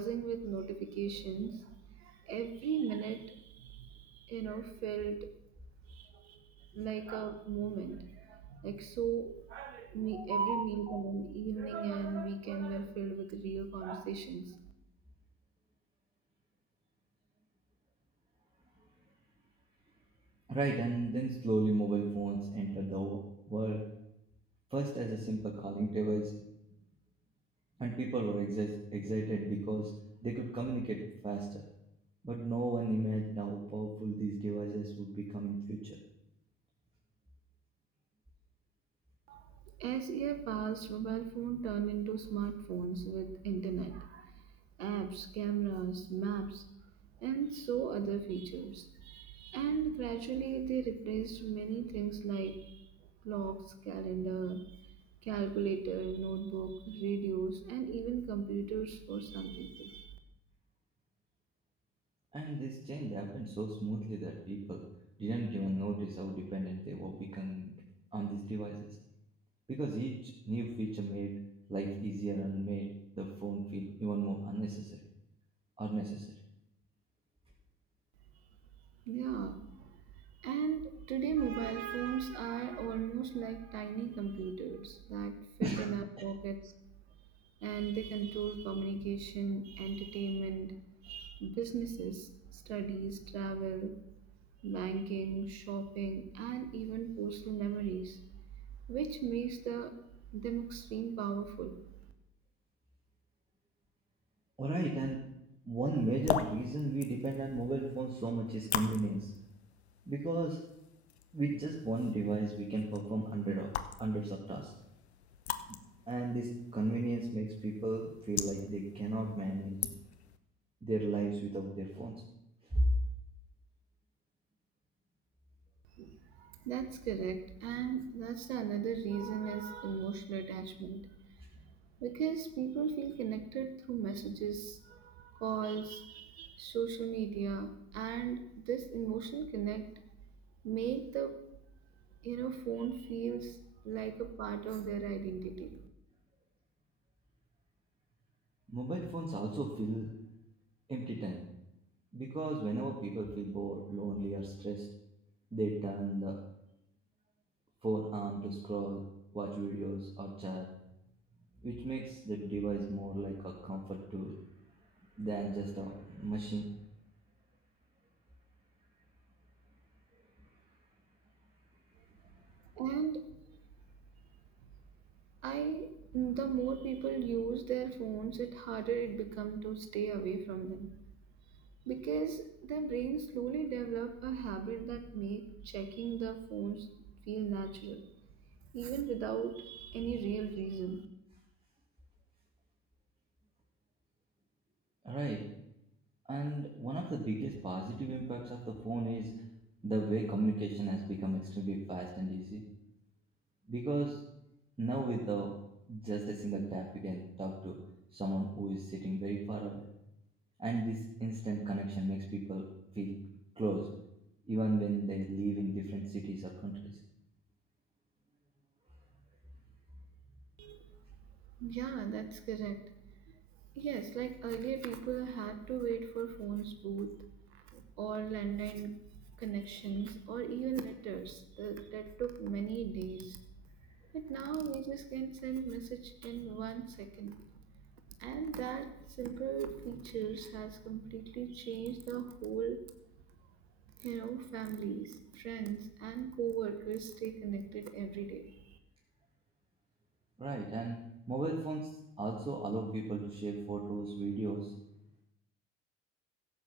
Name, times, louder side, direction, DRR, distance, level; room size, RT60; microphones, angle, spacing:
voice 1, 0.0-5.3 5.9-14.6 39.3-39.5 39.8-44.5 44.8-46.7 47.2-52.9 53.2-54.9 55.2-60.2 79.1-80.0 80.4-85.3 85.6-86.7 87.6-90.8 91.0-93.9 94.6-98.2 98.9-100.0 100.3-101.8 126.0-131.1 132.0-139.9 140.6-141.4 142.2-143.6 143.8-145.9 172.8-173.2 175.4-180.9 181.9-186.9 187.3-188.1 188.7-191.1 220.6-220.9 221.6-222.8 223.7-227.1 227.5-233.4 234.1-237.4 238.2-242.8 244.0-248.8, right 7 dB, 75° right, 9 dB, 1.0 m, -37 dB
voice 2, 10.1-11.0 20.5-23.2 23.5-23.8 24.7-26.3 27.8-29.9 30.2-31.0 31.2-31.6 32.2-35.9 62.3-64.8 65.2-67.7 68.1-69.0 69.7-71.3 71.7-72.9 73.2-74.9 75.8-76.3 85.6-85.9 104.6-105.2 105.7-109.3 110.1-110.6 111.3-113.7 114.0-114.7 116.1-119.8 120.8-122.2 122.7-122.9 148.7-150.1 150.9-151.4 152.1-154.9 155.5-156.4 157.8-159.0 159.3-160.7 161.6-164.4 165.2-166.7 195.0-195.4 196.3-199.4 199.8-202.6 203.7-204.2 204.8-205.5 205.9-207.8 208.1-209.8 210.6-212.6 212.9-213.2 213.6-213.9 214.5-217.0 250.4-251.0 251.3-254.7, right 2 dB, 15° right, -1 dB, 2.4 m, -35 dB
sound 1, 106.0-120.4, left 9 dB, 80° left, 0.9 m, -42 dB
16.0 x 8.0 x 6.1 m, 0.82 s
figure-of-eight pair, 55°, 32 cm